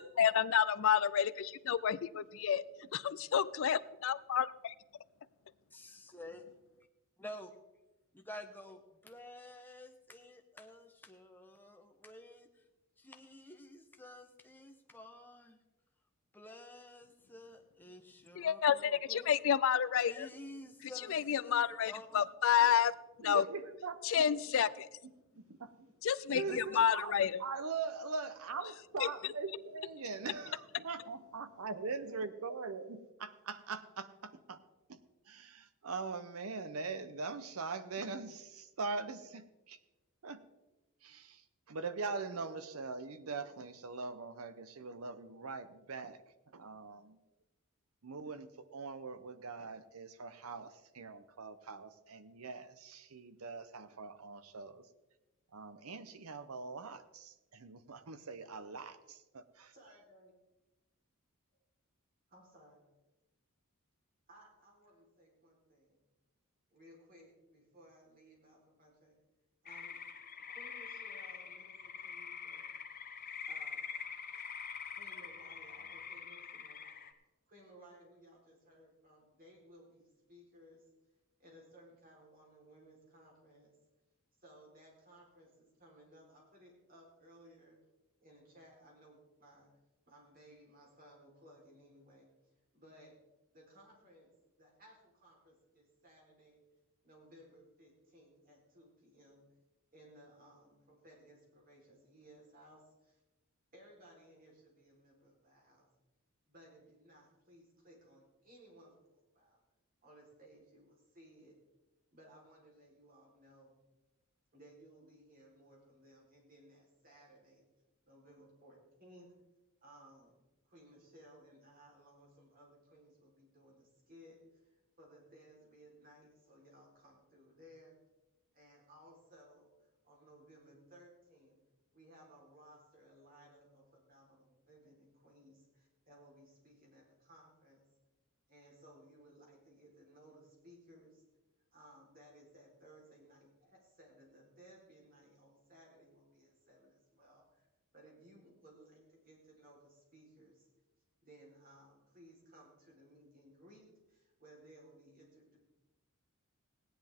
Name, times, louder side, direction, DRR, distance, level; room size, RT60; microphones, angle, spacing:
voice 1, 0.0-2.6 2.9-4.7 18.4-20.1 21.1-22.9 23.2-23.4 24.0-24.9 26.0-27.4, left 8 dB, 65° left, 17 dB, 0.4 m, -30 dB
voice 2, 5.7-6.5 7.2-7.5 8.1-12.6 13.0-15.6 16.3-19.3 20.1-22.2 26.3-26.8, left 1 dB, 10° left, 4 dB, 1.0 m, -51 dB
voice 3, 23.2-24.2 25.4-25.9 26.3-34.6 34.9-39.8 40.2-40.4 41.0-46.2 46.5-47.2 48.0-54.9 55.5-59.7, right 4 dB, 85° right, 12 dB, 0.8 m, -42 dB
voice 4, 59.7-60.3 62.3-62.8 64.3-66.0 66.7-69.1 69.6-70.0 70.5-72.7 73.5-73.9 74.3-74.4 74.9-77.1 77.5-80.8 81.4-83.7 84.4-87.8 88.2-89.7 90.1-92.3 92.7-93.1 93.5-94.3 94.6-96.6 97.0-99.4 99.9-103.2 103.7-105.9 106.5-109.6 110.0-111.6 112.1-113.7 114.5-117.7 118.1-119.3 119.8-120.4 120.6-127.9 128.5-131.6 131.9-137.8 138.5-141.2 141.7-147.7 147.9-150.7 151.2-155.6, right 1 dB, 40° right, -2 dB, 3.9 m, -60 dB
sound 1, 69.7-77.1, left 6 dB, 45° left, 1.1 m, -45 dB
17.0 x 10.5 x 3.6 m, 1.0 s
head